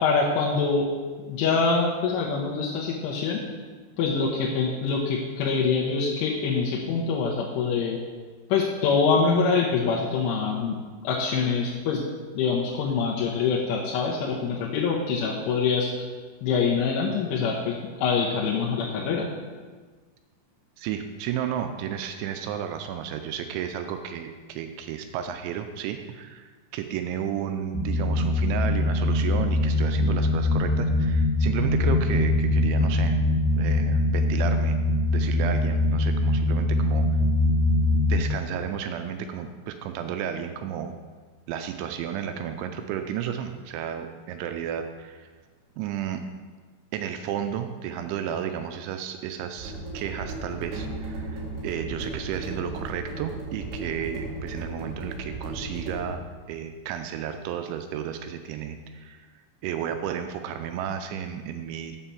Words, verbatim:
para cuando ya pues salgamos de esta situación, pues lo que, pe- lo que creería yo es que en ese punto vas a poder, pues todo va a mejorar y pues vas a tomar acciones, pues digamos con mayor libertad, ¿sabes a lo que me refiero? Quizás podrías de ahí en adelante empezar pues a dedicarle más a la carrera. Sí, sí, no, no, tienes, tienes toda la razón. O sea, yo sé que es algo que, que, que es pasajero, ¿sí? Que tiene un, digamos, un final y una solución y que estoy haciendo las cosas correctas. Simplemente creo que, que quería, no sé, eh, ventilarme, decirle a alguien, no sé, como simplemente como descansar emocionalmente, como pues contándole a alguien como la situación en la que me encuentro, pero tienes razón. O sea, en realidad, mm, en el fondo, dejando de lado, digamos, esas, esas quejas tal vez, eh, yo sé que estoy haciendo lo correcto y que pues en el momento en el que consiga eh, cancelar todas las deudas que se tienen, eh, voy a poder enfocarme más en, en mi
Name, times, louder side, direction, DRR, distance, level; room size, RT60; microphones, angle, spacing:
voice 1, 0.0-0.9 1.3-3.4 4.0-8.0 8.5-10.8 11.0-12.0 12.4-16.1 16.4-19.3, left 5 dB, 80° left, -4 dB, 3.4 m, -25 dB
voice 2, 20.8-33.2 33.6-34.8 35.1-37.0 38.1-40.9 41.5-45.3 45.8-46.2 46.9-56.2 56.5-59.2 59.6-62.0, right 9 dB, 85° right, 7 dB, 2.8 m, -32 dB
sound 1, 27.7-38.2, left 2 dB, 65° left, 1.7 m, -23 dB
sound 2, 49.6-56.1, right 2 dB, 35° right, 2.2 m, -35 dB
7.6 x 5.6 x 7.0 m, 1.4 s
omnidirectional pair, 5.5 m